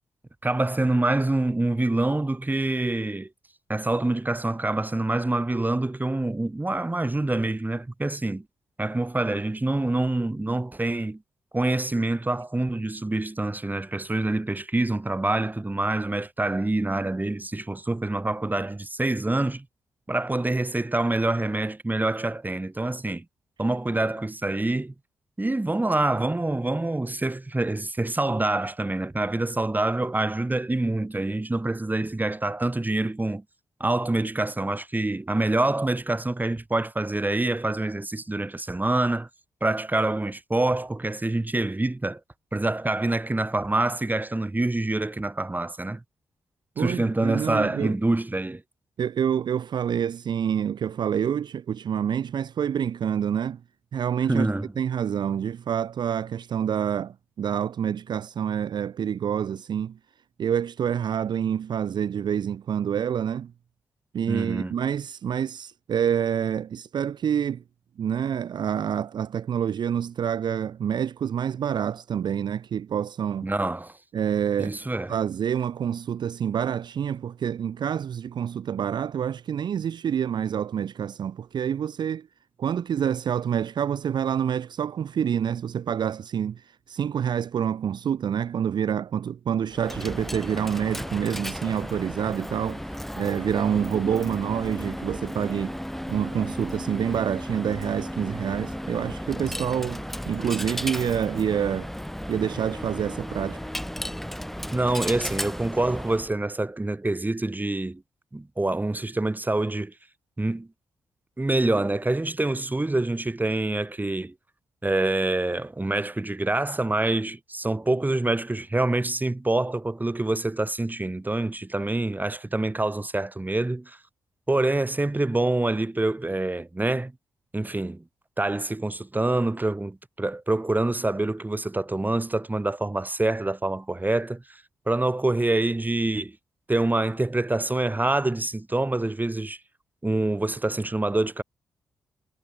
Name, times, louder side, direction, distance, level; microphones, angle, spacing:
voice 1, 0.4-3.3 3.7-8.4 8.8-11.2 11.5-19.7 20.1-23.3 23.6-24.9 25.4-33.4 33.8-39.3 39.6-42.2 42.5-46.0 46.8-48.6 54.3-54.7 64.3-64.7 73.4-74.0 74.6-75.1 104.7-108.0 108.3-109.9 110.4-110.7 111.4-114.3 114.8-124.0 124.5-127.1 127.5-128.0 128.4-134.6 134.9-136.4 136.7-139.6 140.0-141.4, right 2 dB, 20° right, 2.0 m, -26 dB
voice 2, 46.8-48.0 49.0-53.6 53.9-54.5 54.8-60.0 60.4-63.5 64.1-67.6 68.0-73.5 74.1-74.8 75.1-82.3 82.6-95.7 96.1-101.9 102.3-103.6, right 8 dB, 60° right, 0.4 m, -27 dB
Coin (dropping), 89.7-106.3, equal, 5° left, 0.9 m, -34 dB
supercardioid pair, 45°, 9 cm